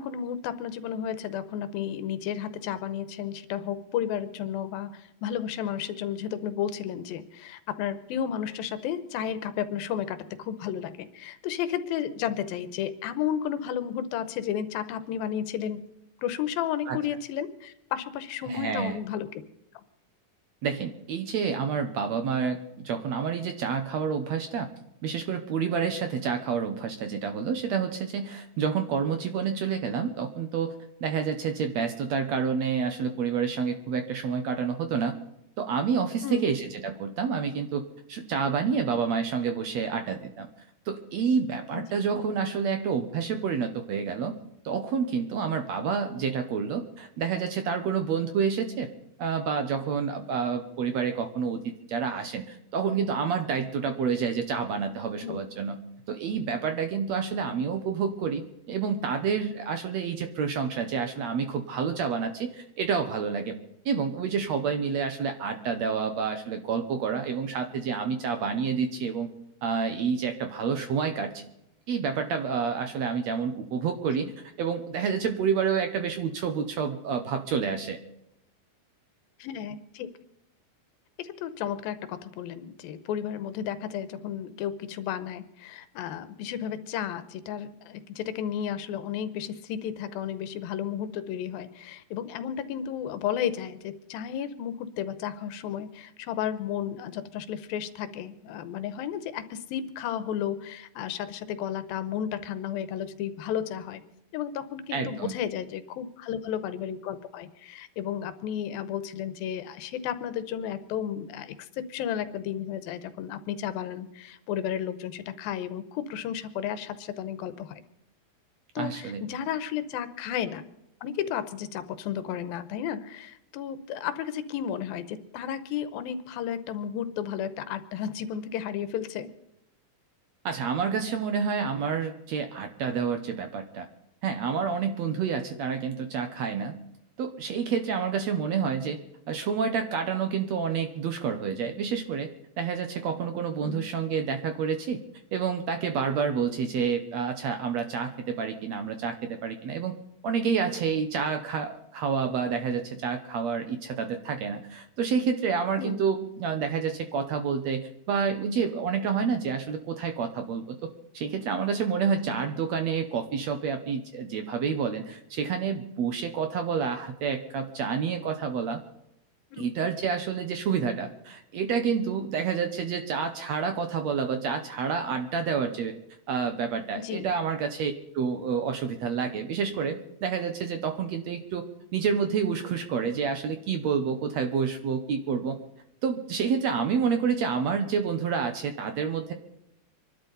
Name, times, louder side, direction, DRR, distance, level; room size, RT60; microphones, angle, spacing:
voice 1, 0.0-15.9 16.2-19.4 36.2-36.5 41.7-41.8 55.2-55.4 79.4-80.1 81.2-104.0 104.3-117.8 118.8-120.6 121.0-129.3 143.6-143.9 155.8-156.0 169.5-169.6 177.0-177.3, left 9 dB, 90° left, 13 dB, 2.7 m, -33 dB
voice 2, 18.5-19.0 20.6-24.7 25.0-30.7 31.0-35.1 35.6-37.8 38.1-40.5 40.9-44.4 44.7-48.9 49.2-51.6 51.9-55.8 56.1-58.4 58.7-63.6 63.9-69.3 69.6-71.4 71.9-78.0 104.9-105.3 118.8-119.3 130.5-133.9 134.2-136.8 137.2-139.0 139.3-142.3 142.6-145.0 145.3-149.9 150.2-168.8 169.6-175.9 176.3-181.7 181.9-185.6 186.0-189.3, right 6 dB, 70° right, 7 dB, 1.8 m, -29 dB
26.0 x 12.0 x 4.1 m, 0.83 s
omnidirectional pair, 4.1 m